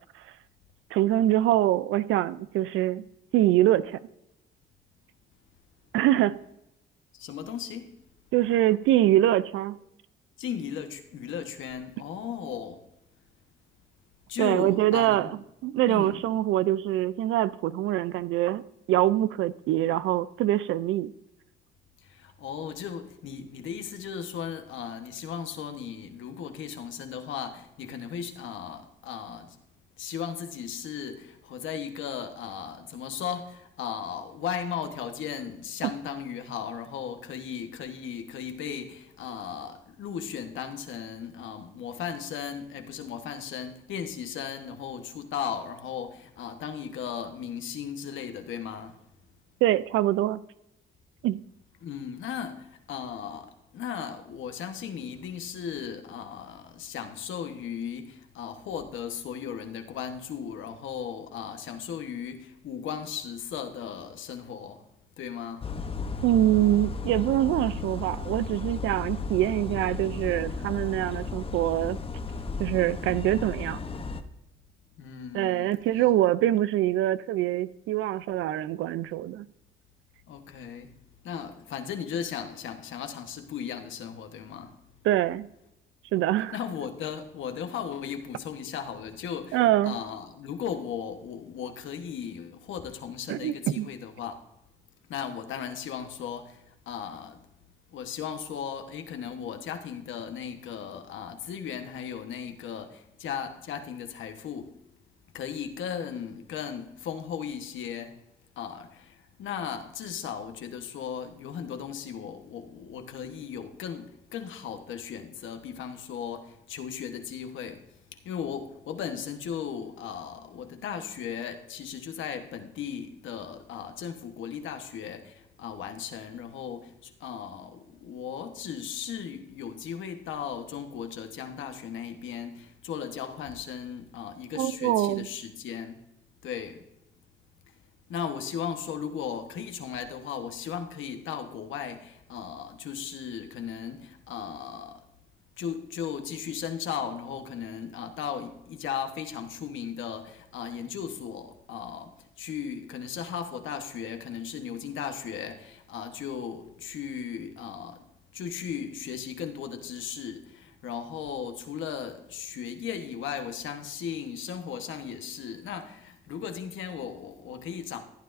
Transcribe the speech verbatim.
重生之后，我想就是进娱乐圈，什么东西？就是进娱乐圈。进娱乐圈娱乐圈哦，对，我觉就得嗯那种嗯，生活就是现在普通人感觉遥不可及，然后特别神秘。哦，就你你的意思就是说，呃，你希望说你如果可以重生的话，你可能会呃呃，希望自己是活在一个呃怎么说呃外貌条件相当于好，然后可以可以可以被呃入选当成呃模范生，哎不是模范生，练习生，然后出道，然后啊、呃当一个明星之类的，对吗？对，差不多。嗯，嗯，那呃，那我相信你一定是呃享受于呃获得所有人的关注，然后呃享受于五光十色的生活，对吗？嗯，也不能这么说吧，我只是想体验一下，就是他们那样的生活，就是感觉怎么样？呃，其实我并不是一个特别希望受到人关注的。OK，那反正你就是想想想要尝试不一样的生活，对吗？对，是的。那我的我的话，我也补充一下好了，就嗯呃，如果我我我可以获得重生的一个机会的话，那我当然希望说，啊、我希望说，诶，可能我家庭的那个啊、资源，还有那个家家庭的财富，可以更更丰厚一些啊、那至少我觉得说有很多东西我我我可以有更更好的选择，比方说求学的机会，因为我我本身就呃我的大学其实就在本地的呃政府国立大学啊、呃完成，然后呃我只是有机会到中国浙江大学那一边做了交换生啊、呃一个学期的哦，时间，对，那我希望说，如果可以重来的话，我希望可以到国外，呃，就是可能呃，就就继续深造，然后可能啊、呃到一家非常出名的啊、呃研究所啊、呃去，可能是哈佛大学，可能是牛津大学啊、呃就去啊、呃就去学习更多的知识。然后除了学业以外，我相信生活上也是。那如果今天我我我可以找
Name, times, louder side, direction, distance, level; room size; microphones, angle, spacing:
voice 1, 0.9-3.0 3.3-4.0 5.9-6.4 8.3-9.8 14.4-18.6 18.9-21.1 49.6-50.4 51.2-51.4 66.2-72.0 72.6-73.8 75.3-79.5 85.0-85.5 86.1-86.5 89.5-90.0 93.3-93.9 134.5-135.3, right 14 dB, 85° right, 0.4 m, -24 dB
voice 2, 7.1-8.0 10.4-12.8 14.3-15.3 15.9-16.2 22.0-29.6 30.0-49.0 51.8-64.9 65.2-65.7 75.0-75.7 76.0-76.1 80.3-80.9 81.2-84.8 86.5-94.4 95.1-97.4 97.9-104.8 105.3-108.2 108.6-117.8 118.2-136.0 136.4-136.8 138.1-145.0 145.6-158.0 158.3-168.0, left 8 dB, 75° left, 1.2 m, -36 dB
sound 1, 65.6-74.2, left 4 dB, 30° left, 0.8 m, -34 dB
15.0 x 9.4 x 2.6 m
cardioid pair, 90°, 20 cm